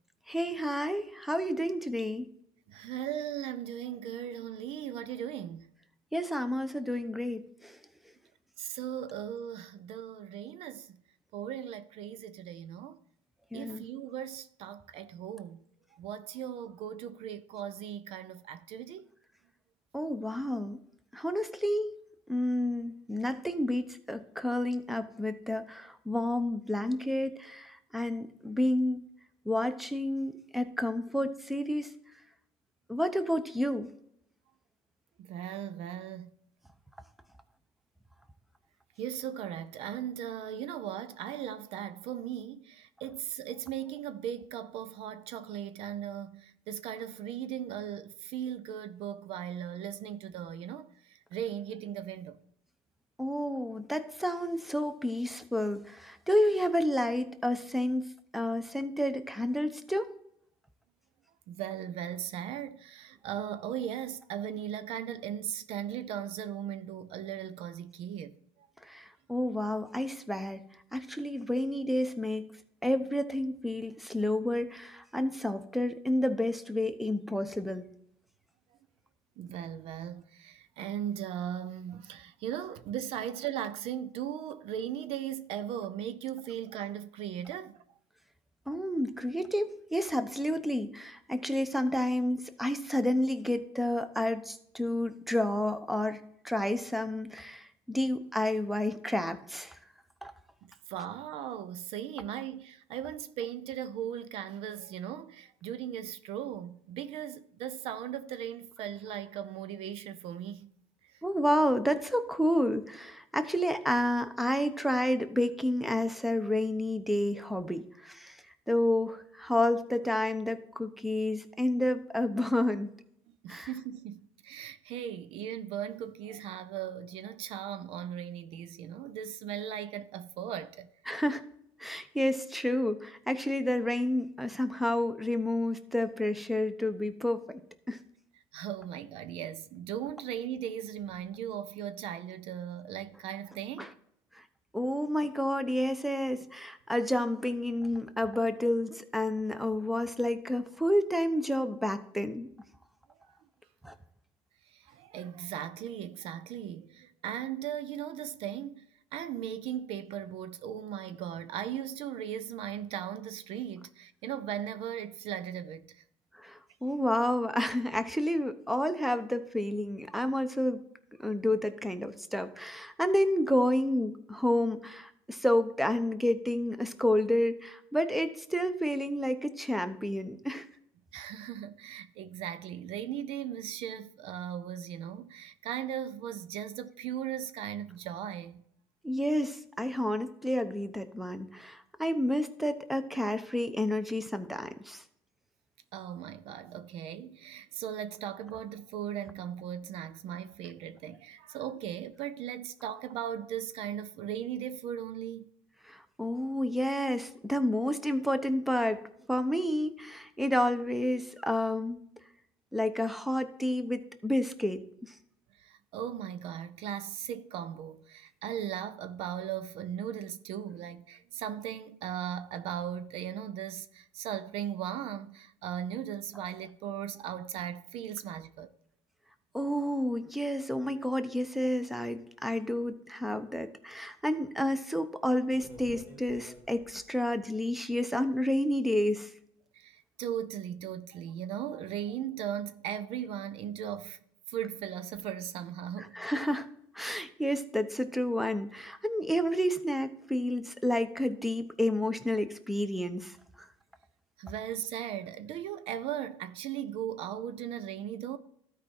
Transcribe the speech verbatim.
Hey, hi, how are you doing today? Well, I'm doing good only. What are you doing? Yes, I'm also doing great. So, uh, the rain is pouring like crazy today, you know. If Yeah. you were stuck at home, what's your go-to cra- cozy kind of activity? Oh, wow. Honestly, mm, nothing beats uh, curling up with a warm blanket and being watching a comfort series. What about you? Well, well, you're so correct. And uh, you know what? I love that. For me, it's it's making a big cup of hot chocolate and uh, this kind of reading a feel-good book while uh, listening to the, you know, rain hitting the window. Oh, that sounds so peaceful. Do you ever light a scent, uh, scented candles too? Well, well said. Uh, oh yes, a vanilla candle instantly turns the room into a little cozy cave. Oh wow, I swear. Actually, rainy days makes everything feel slower and softer in the best way impossible. Well, well. And um, you know, besides relaxing, do rainy days ever make you feel kind of creative? Um, creative? Yes, absolutely. Actually, sometimes I suddenly get the urge to draw or try some D I Y crafts. Wow, same. I I once painted a whole canvas, you know, during a storm because the sound of the rain felt like a motivation for me. Oh wow, that's so cool. Actually, uh, I tried baking as a rainy day hobby. Though half the time the cookies end up uh, burnt. Hey, even burnt cookies have a you know charm on rainy days, you know. They smell like an effort. Yes, true. Actually, the rain uh, somehow removes the pressure to be perfect. Oh my God, yes. Don't rainy days remind you of your childhood, uh, like kind of thing? Oh my god, yes, yes. Uh, jumping in uh, bottles and uh, was like a full time job back then. Exactly, exactly. And uh, you know this thing, and making paper boats. Oh my God, I used to raise mine down the street, you know, whenever it flooded a bit. Oh wow, actually, we all have the feeling. I'm also uh, do that kind of stuff, and then going home soaked and getting scolded, but it's still feeling like a champion. Exactly. Rainy day mischief uh, was, you know, kind of was just the purest kind of joy. Yes, I honestly agree that one. I miss that uh, carefree energy sometimes. Oh my God. Okay. So let's talk about the food and comfort snacks, my favorite thing. So, okay, but let's talk about this kind of rainy day food only. Oh, yes, the most important part for me, it always um like a hot tea with biscuit. Oh my God, classic combo. I love a bowl of noodles too, like something uh, about, you know, this sulfuring warm uh, noodles while it pours outside feels magical. Oh, yes, oh my god, yes, yes, I I do have that. And uh, soup always tastes extra delicious on rainy days. Totally, totally. You know, rain turns everyone into a f- food philosopher somehow. Yes, that's a true one. And every snack feels like a deep emotional experience. Well said. Do you ever actually go out in a rainy though?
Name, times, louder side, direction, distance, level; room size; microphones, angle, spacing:
voice 1, 0.3-2.2 6.1-7.8 13.5-13.8 19.9-20.8 21.1-21.9 22.3-29.0 29.5-31.9 32.9-33.9 53.2-58.1 58.3-60.1 68.9-70.6 70.9-72.5 72.8-77.9 88.7-96.2 96.4-99.7 100.2-100.3 111.2-118.4 118.7-122.9 123.5-123.7 131.1-131.4 131.8-137.6 137.9-138.0 143.8-143.9 144.7-152.5 153.8-153.9 166.4-170.8 171.2-180.7 189.0-195.0 205.9-209.0 209.3-212.0 212.7-214.8 229.5-239.3 246.1-246.7 246.9-253.3, left 1 dB, ahead, 0.8 m, -30 dB
voice 2, 2.7-5.7 8.6-11.0 11.3-13.0 13.5-15.6 15.9-19.1 35.2-36.3 39.0-52.4 61.5-68.4 79.4-87.8 100.6-110.7 123.4-130.9 138.5-143.9 154.7-158.9 159.1-166.0 181.1-188.6 195.9-205.5 215.6-228.7 239.7-244.2 244.5-246.1 254.4-258.4, right 10 dB, 75° right, 0.6 m, -38 dB
sound 1, 235.5-237.1 237.7-238.1, left 1 dB, 25° right, 2.9 m, -51 dB
12.5 x 4.9 x 4.3 m
cardioid pair, 100°, 10 cm